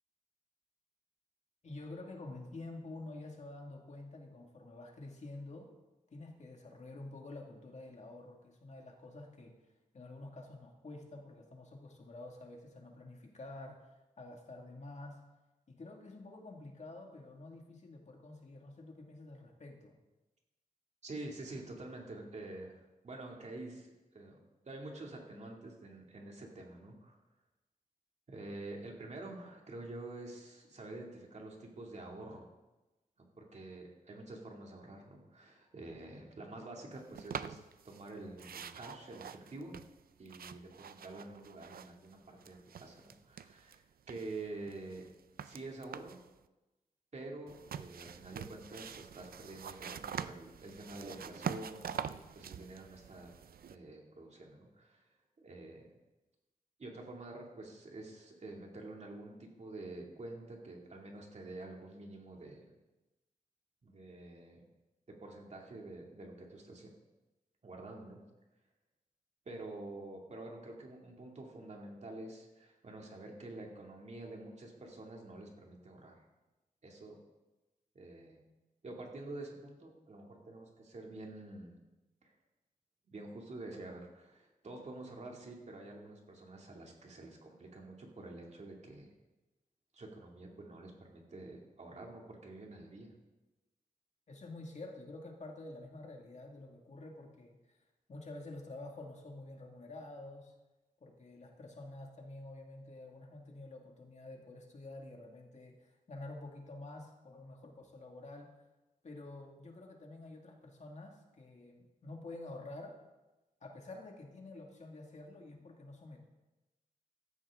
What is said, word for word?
Y yo creo que con el tiempo uno ya se va dando cuenta que conforme vas creciendo, tienes que desarrollar un poco la cultura del ahorro, que es una de las cosas que en algunos casos nos cuesta porque estamos acostumbrados a veces a no planificar, a gastar de más. Y creo que es un poco complicado, pero no difícil de poder conseguir. No sé tú qué piensas al respecto. Sí, sí, sí, totalmente. Eh, bueno, que hay, eh, hay muchos atenuantes en, en ese tema, ¿no? Eh, el primero, creo yo, es saber identificar los tipos de ahorro, ¿no? Porque hay muchas formas de ahorrar, ¿no? Eh, la más básica, pues, es tomar el, el cash, el efectivo, y depositarlo en un lugar, en alguna parte de tu casa, ¿no? Que sí es ahorro, pero eh, al final de cuentas pues, estás perdiendo el, el tema de la inflación, pues el dinero no está eh, produciendo, ¿no? Eh, y otra forma de ahorrar, pues, es eh, meterlo en algún tipo de cuenta que al menos te dé algún mínimo de, de, de porcentaje de, de lo que tú estás guardando, ¿no? Pero, pero bueno, creo que un un punto fundamental es, bueno, saber que la economía de muchas personas no les permite ahorrar. Eso, eh, digo, partiendo de ese punto, a lo mejor tenemos que ser bien, bien justos de decir, a ver, todos podemos ahorrar, sí, pero hay algunas personas a las que se les complica mucho por el hecho de que su economía pues no les permite ahorrar, ¿no? Porque viven al día. Eso es muy cierto y creo que es parte de la misma realidad de lo que ocurre porque muchas veces los trabajos no son muy bien remunerados, porque las personas también obviamente algunas no han tenido la oportunidad de poder estudiar y realmente ganar un poquito más por un mejor puesto laboral, pero yo creo que también hay otras personas que no pueden ahorrar a pesar de que tienen la opción de hacerlo y es porque no son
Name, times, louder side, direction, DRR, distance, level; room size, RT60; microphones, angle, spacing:
voice 1, 1.6-5.8 6.1-9.6 9.9-15.2 15.7-20.0 94.3-97.6 98.1-100.5 101.0-108.5 109.0-113.0 113.6-116.2, left 2 dB, 50° left, 1 dB, 2.1 m, -49 dB
voice 2, 21.0-27.1 28.3-32.5 33.2-39.8 40.2-45.0 45.4-46.2 47.1-53.3 53.7-55.0 55.4-55.8 56.8-62.6 63.8-64.6 65.2-66.9 67.6-68.2 69.5-76.2 76.8-77.2 77.9-78.4 78.8-81.8 82.2-82.3 83.1-89.1 89.9-93.1, right 2 dB, 50° right, 0 dB, 2.6 m, -48 dB
sound 1, 37.2-38.1 38.4-42.1 42.4-43.8 44.1-46.3 47.5-53.8, right 8 dB, 80° right, 0.5 m, -45 dB
15.5 x 13.5 x 3.7 m, 1.1 s
wide cardioid pair, 160°, 15 cm